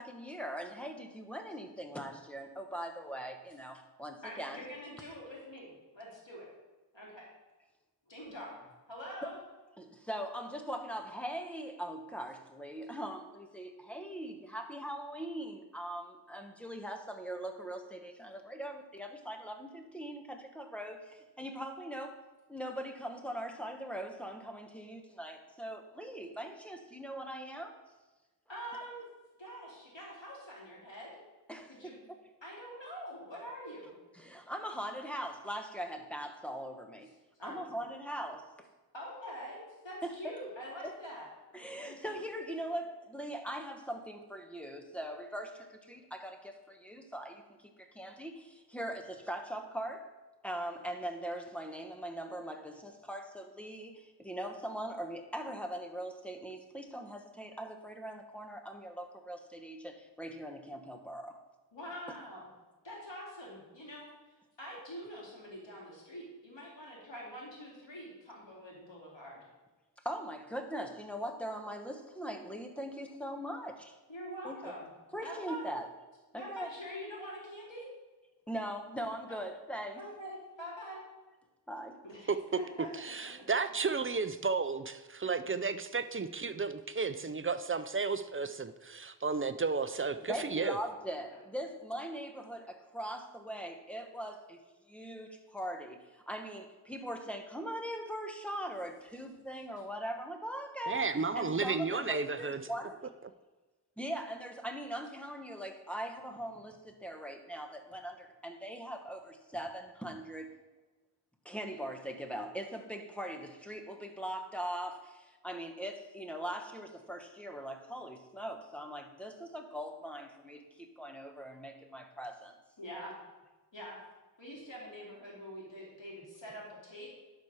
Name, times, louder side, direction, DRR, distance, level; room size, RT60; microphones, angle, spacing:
voice 1, 0.0-4.6 9.8-22.2 22.5-27.8 31.5-31.9 34.1-37.1 37.4-38.7 40.0-40.3 40.8-40.9 41.5-50.1 50.4-61.4 62.1-62.2 70.0-74.0 74.4-74.7 75.1-75.9 76.3-76.7 78.5-80.0 81.7-82.0 90.3-94.6 94.9-101.0 101.3-103.1 104.0-110.5 111.4-122.6, equal, 5° left, 4 dB, 1.0 m, -41 dB
voice 2, 4.2-6.5 6.9-7.2 8.1-9.4 28.5-29.0 29.4-31.2 31.7-32.0 32.4-33.9 37.4-37.6 38.9-41.3 41.9-42.1 61.7-62.4 62.8-64.1 64.6-69.4 74.1-74.9 75.2-75.8 76.4-77.9 80.0-81.0 82.0-82.9 83.2-83.3 122.8-123.1 123.7-124.0 124.4-127.1, equal, 85° left, -4 dB, 2.8 m, -45 dB
voice 3, 82.8-90.8 100.9-102.6, right 4 dB, 30° right, 12 dB, 0.5 m, -33 dB
11.5 x 4.4 x 4.8 m, 1.2 s
wide cardioid pair, 45°, 43 cm